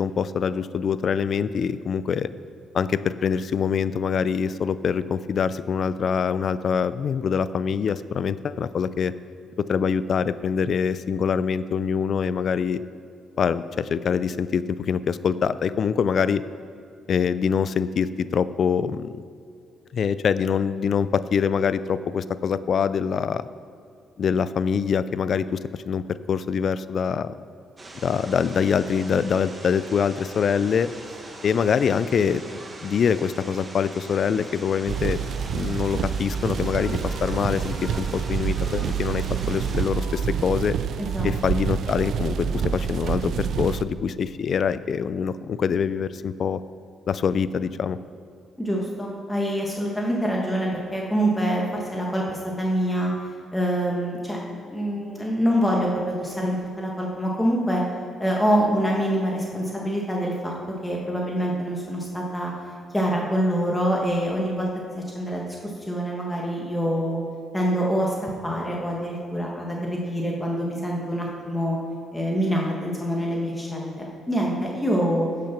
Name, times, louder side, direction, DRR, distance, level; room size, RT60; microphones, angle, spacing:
voice 1, 0.0-2.3 2.7-9.1 9.7-12.8 13.4-16.4 17.1-19.2 19.9-23.4 24.2-27.3 28.0-30.9 31.4-35.2 35.5-40.8 41.2-46.6 47.1-48.0, left 6 dB, 55° left, 15 dB, 0.3 m, -24 dB
sound 1, 27.8-39.9, right 2 dB, 25° right, 1.4 m, -42 dB
sound 2, 34.9-43.8, right 7 dB, 70° right, 0.4 m, -27 dB
sound 3, 36.6-41.4, left 2 dB, 70° left, 2.7 m, -45 dB
voice 2, 41.0-41.3 48.6-53.1 53.5-57.8 58.2-60.5 60.8-62.5 62.9-64.7 64.9-67.2 67.5-71.8 72.1-75.3, equal, 10° left, -2 dB, 1.5 m, -25 dB
10.0 x 6.7 x 5.9 m, 2.3 s
cardioid pair, 90°, 0 cm